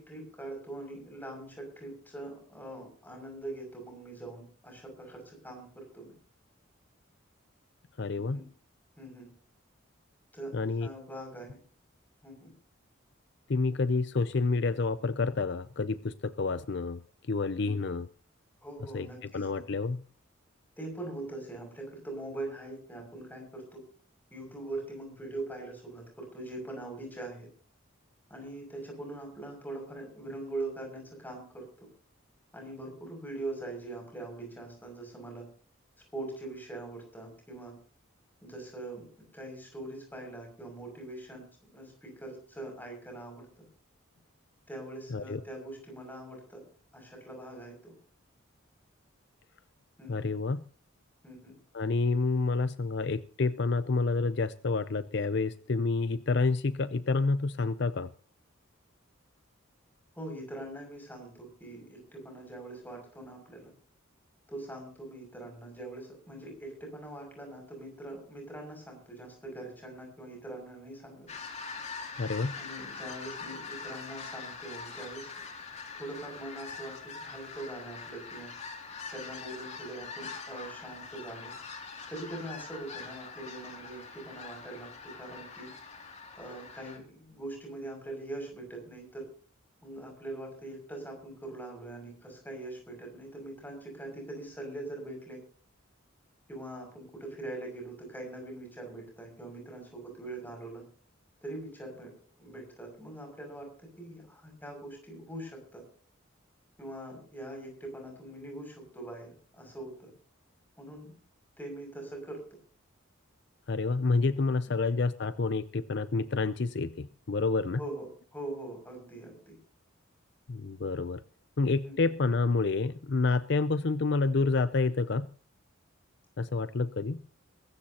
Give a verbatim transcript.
Trip काढतो आणि लांबच्या ट्रिपचा अ, आनंद घेतो मग मी जाऊन. अशा प्रकारचं काम करतो मी. अरे वाह! हं. हं, हं. तर आणि असा भाग आहे. हं, हं. तुम्ही कधी सोशल मीडियाचा वापर करता का? कधी पुस्तकं वाचणं किंवा लिहिणं हो, असं हो. एकटेपणा नक्कीच. वाटल्यावर? ते पण होतच आहे. आपल्याकडे तर मोबाईल आहेच नाही. आपण काय करतो, YouTubeवरती मग व्हिडिओ पाहायला सुरुवात करतो, जे पण आवडीचे आहेत आणि त्याच्याकडून आपला थोडाफार विरंगुळा करण्याचं काम करतो आणि भरपूर व्हिडिओज आहेत, जे आपल्या आवडीचे असतात. जसं मला स्पोर्ट्सचे विषय आवडतात किंवा जसं काही स्टोरीज पाहायला किंवा मोटिव्हेशन स्पीकरचं ऐकायला आवडतं. त्यावेळेस अ, अरे त्या गोष्टी मला आवडतात. अशातला भाग आहे तो. हं, हं. अरे वाह! हं, हं. आणि मग मला सांगा एकटेपणा तुम्हाला जर जास्त वाटला त्यावेळेस तुम्ही इतरांशी का इतरांना तो सांगता का? हो, इतरांना मी सांगतो, की एकटेपणा ज्यावेळेस वाटतो ना आपल्याला, तो सांगतो मी इतरांना. ज्यावेळेस म्हणजे एकटेपणा वाटला ना, तर मित्र मित्रांना सांगतो. जास्त घरच्यांना किंवा इतरांना नाही सांगत. अरे वाह! आणि ज्यावेळेस मी इतरांना सांगतो, त्यावेळेस थोडंफार मन असं वाटतं, की हलकं झालं आपलं किंवा त्यांना बोलून थोडं आपण अ, शांत झालो. कधी-कधी असं होतं ना, आपल्या जीवनामध्ये एकटेपणा वाटायला लागतो, कारण की अ, काही गोष्टीमध्ये आपल्याला यश भेटत नाही, तर मग आपल्याला वाटतं एकटंच आपण करू लागलोय आणि कसं काय यश भेटत नाही. तर मित्रांचे कधी-कधी सल्ले जर भेटले किंवा आपण कुठे फिरायला गेलो, तर काही नवीन विचार भेटतात किंवा मित्रांसोबत वेळ घालवला, तरी विचार भेट भेटतात. मग आपल्याला वाटतं, की ह्या ह्या गोष्टी होऊ शकतात किंवा या एकटेपणातून मी निघू शकतो बाहेर, असं होतं. म्हणून ते मी तसं करतो. अरे वाह! म्हणजे तुम्हाला सगळ्यात जास्त आठवण एकटेपणात मित्रांचीच येते, बरोबर ना? हो, हो. हो, हो. अगदी, अगदी. बरोबर. मग हं, हं. एकटेपणामुळे नात्यांपासून तुम्हाला दूर जाता येतं का? असं वाटलं कधी?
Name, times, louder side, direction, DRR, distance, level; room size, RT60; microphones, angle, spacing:
voice 1, 0.0-6.1 8.1-8.4 9.0-9.3 10.3-10.5 10.8-11.6 12.2-12.5 17.6-18.0 18.6-19.6 20.8-23.8 24.3-27.5 28.3-31.9 32.5-35.5 36.1-37.7 38.4-39.1 39.3-41.5 41.7-43.6 44.7-46.6 46.9-47.9 50.0-50.3 51.2-51.6 60.1-63.7 64.5-71.3 72.6-75.3 75.9-78.5 79.1-81.5 82.1-85.7 86.4-89.2 89.8-95.4 96.5-100.8 101.4-102.1 102.4-105.8 106.8-110.1 110.8-111.1 111.6-112.4 117.8-119.6 121.8-122.1, right 2 dB, 10° left, 2 dB, 6.5 m, -42 dB
voice 2, 8.0-8.4 10.5-10.9 13.5-17.0 17.3-18.1 18.9-20.0 45.1-45.4 50.1-50.6 51.7-58.1 72.2-72.5 113.7-117.8 120.5-121.2 121.6-125.3 126.4-127.2, left 3 dB, 55° left, 13 dB, 0.5 m, -29 dB
sound 1, 71.3-87.0, left 5 dB, 30° left, 2.6 m, -43 dB
22.5 x 13.5 x 2.9 m, 0.42 s
head